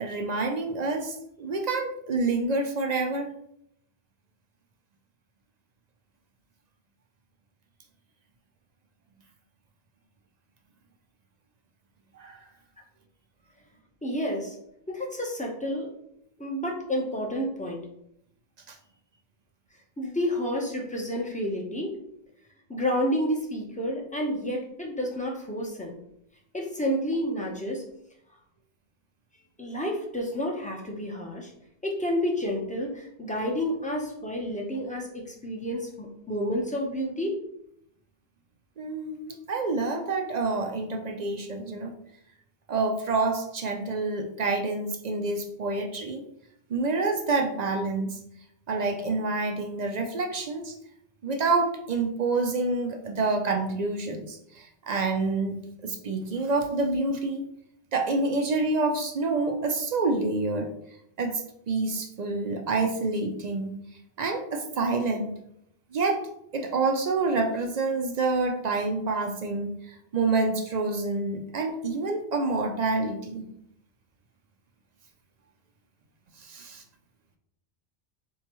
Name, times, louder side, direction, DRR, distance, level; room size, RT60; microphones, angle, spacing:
voice 1, 0.0-3.3 12.1-12.4 18.7-18.8 38.8-41.9 42.7-46.2 46.7-48.2 48.7-50.7 51.2-55.6 55.8-57.5 57.9-60.7 61.2-63.8 64.2-65.3 65.9-66.3 66.5-73.5 76.4-76.8, right 3 dB, 55° right, 4 dB, 0.5 m, -28 dB
voice 2, 14.0-14.6 14.9-15.9 16.4-17.9 20.0-22.0 22.7-26.0 26.5-27.8 29.6-31.5 31.8-37.4, equal, 10° left, -1 dB, 0.6 m, -30 dB
6.3 x 2.3 x 3.0 m, 0.74 s
omnidirectional pair, 1.1 m